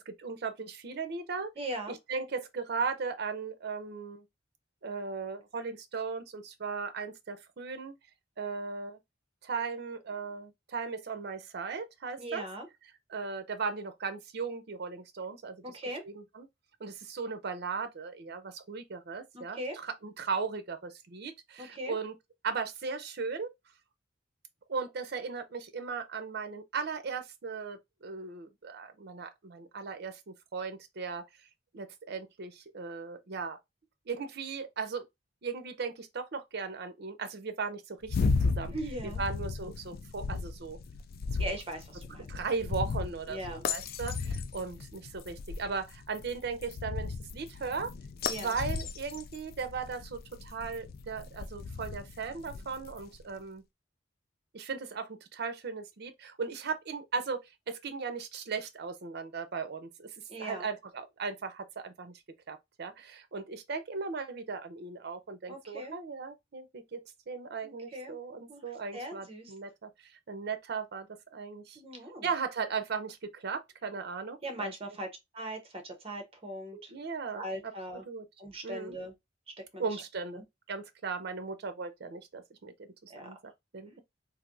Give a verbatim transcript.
Es gibt unglaublich viele Lieder. Ja. Ich denke jetzt gerade an, ähm, äh, Rolling Stones, und zwar eins der frühen, äh, „Time äh, Time Is on My Side“ heißt das. Ja. Äh, da waren die noch ganz jung, die Rolling Stones, als sie das Okay. geschrieben haben. Und es ist so 'ne Ballade eher, was Ruhigeres, ja, Okay. tra 'n traurigeres Lied Okay. und aber sehr schön. Und das erinnert mich immer an meinen allererste äh, an meiner meinen allerersten Freund, der letztendlich, äh, ja, irgendwie also, irgendwie denke ich doch noch gern an ihn. Also, wir waren nicht so richtig zusammen. Wir Ja. waren nur so so vor also, so so Ja, ich weiß, was so du meinst. drei Wochen oder so, Ja. weißt du? Und nicht so richtig. Aber an den denke ich dann, wenn ich das Lied höre, Ja. weil irgendwie der war da so total der also, voll der Fan davon und, ähm, ich finde es auch 'n total schönes Lied. Und ich habe ihn also, es ging ja nicht schlecht auseinander bei uns. Es ist halt Ja. einfach au einfach hat's einfach nicht geklappt, ja? Und ich denke immer mal wieder an ihn auch und denke so: Okay. „Ah ja, wie wie geht's dem eigentlich Okay. so und so?“ Ach, Eigentlich sehr war 'n süß. netter 'n netter war das eigentlich. Ja. Ja, hat halt einfach nicht geklappt, keine Ahnung. Ja, manchmal falsche Zeit, falscher Zeitpunkt, Ja, Alter, absolut. Mhm. Umstände, steckt man nicht drin, ne? Umstände, ganz klar. Meine Mutter wollte ja nicht, dass ich mit dem zusammen Ja. sa bin.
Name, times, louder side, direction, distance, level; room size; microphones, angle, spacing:
voice 1, 0.0-1.5 1.9-4.2 4.8-8.0 8.4-9.0 9.4-12.4 13.1-15.6 16.0-16.5 16.8-22.1 22.4-23.5 24.7-31.3 31.7-33.6 34.1-35.1 35.4-38.7 39.0-40.8 41.3-41.4 42.3-47.9 48.4-53.6 54.5-60.1 60.4-62.1 62.5-71.8 72.2-74.7 76.7-78.3 78.6-78.9 79.8-84.0, right 5 dB, 60° right, 0.6 m, -37 dB
voice 2, 1.6-2.0 12.2-12.7 15.6-16.0 19.3-19.8 21.6-22.0 38.7-39.2 41.4-42.3 43.3-43.6 48.2-48.6 60.3-60.7 65.5-66.0 67.6-68.2 68.5-68.6 68.9-69.5 71.7-72.3 74.4-75.1 75.3-76.9 77.3-78.1 78.4-79.1 79.7-80.0 80.3-80.4 83.1-83.3, right 1 dB, 30° right, 1.0 m, -39 dB
sound 1, 38.0-53.2, left 4 dB, 55° left, 0.3 m, -35 dB
3.3 x 2.6 x 2.6 m
head